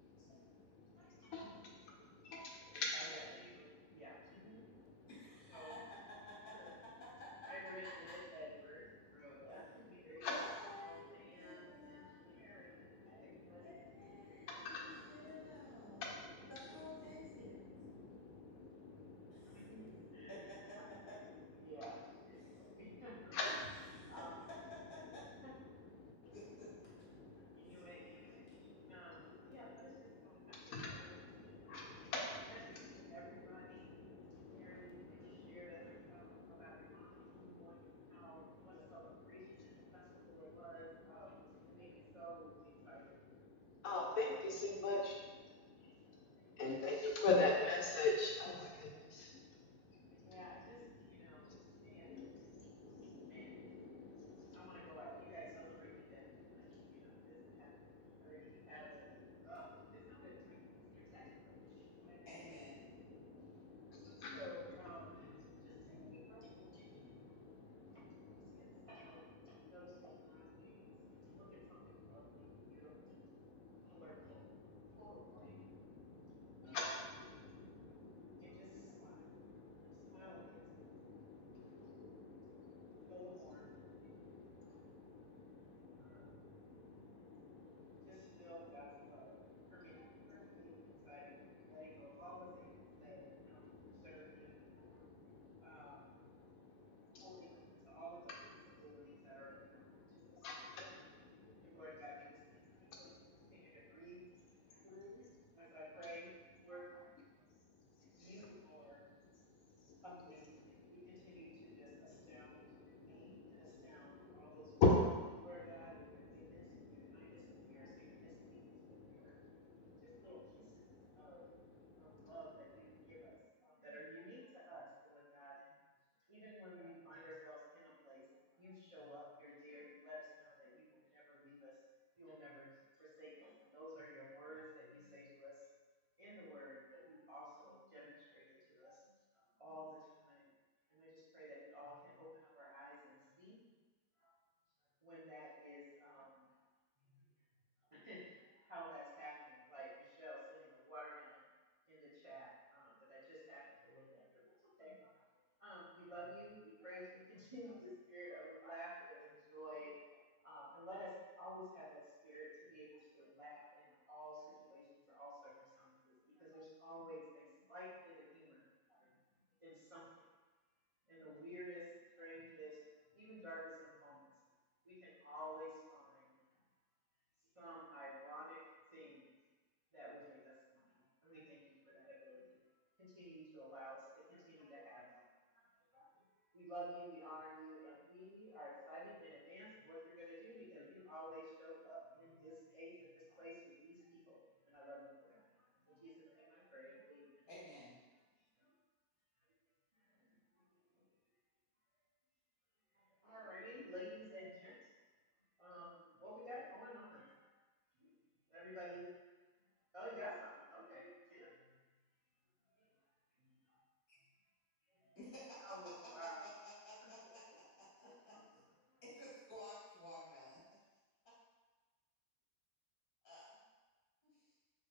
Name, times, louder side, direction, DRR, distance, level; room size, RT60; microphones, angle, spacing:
voice 1, 0.1-3.2 3.5-4.9 5.6-5.7 8.8-24.4 24.8-105.8 107.3-123.4, left 3 dB, 75° left, -1 dB, 1.0 m, -47 dB
voice 2, 3.3-4.6 5.5-5.7 6.5-6.7 7.4-10.3 10.8-13.7 19.4-20.3 21.6-22.0 22.3-23.4 24.1-24.4 27.6-28.4 28.9-30.6 31.4-31.5 32.7-33.9 34.4-41.3 41.7-43.2 44.1-44.2 50.1-51.5 51.8-52.2 53.3-53.6 54.5-56.2 56.5-56.6 56.9-59.6 59.9-60.5 60.9-61.5 62.0-62.2 64.3-65.3 65.6-66.8 67.9-70.9 71.3-73.1 73.7-74.5 75.0-75.5 76.6-76.8 78.4-79.2 80.0-80.6 81.5-81.6 83.0-83.7 86.0-86.4 88.1-89.4 89.7-90.0 90.3-95.0 95.6-96.3 97.2-98.2 98.8-100.4 101.6-103.1 103.5-104.2 104.7-107.1 108.2-109.1 110.0-112.7 113.0-114.7 115.4-119.3 120.0-121.4 122.0-125.6 126.3-128.3 128.5-131.7 132.2-132.7 133.0-135.5 136.2-140.5 140.9-143.5 144.2-144.3 145.0-146.4 147.1-147.2 147.9-151.4 151.9-155.1 155.6-160.0 160.4-168.6 168.9-169.1 169.6-170.1 171.1-171.9 172.2-172.8 173.1-174.3 174.8-176.3 177.6-178.6 178.9-179.3 179.9-180.8 181.2-181.6 181.8-182.6 183.0-185.3 185.5-185.6 185.9-186.2 186.5-194.4 194.6-195.4 195.9-197.3 198.6-198.7 202.9-204.7 205.6-207.3 208.0-208.1 208.5-209.1 209.9-211.7 212.7-212.8 215.0-215.2 215.6-216.4 218.0-218.4, equal, 35° right, -11 dB, 0.5 m, -55 dB
voice 3, 5.5-6.0 6.3-7.5 7.8-8.1 9.5-9.7 10.2-12.5 13.6-16.0 16.5-17.6 19.3-19.6 20.3-21.2 22.2-22.7 23.9-25.2 26.3-26.7 27.7-28.6 62.2-62.8 197.4-198.0 215.1-215.8 216.2-218.4 219.0-220.6 221.2-221.4 223.2-223.6 224.2-224.5, left 1 dB, 40° left, -9 dB, 1.3 m, -55 dB
2.9 x 2.7 x 3.4 m, 1.3 s
omnidirectional pair, 1.5 m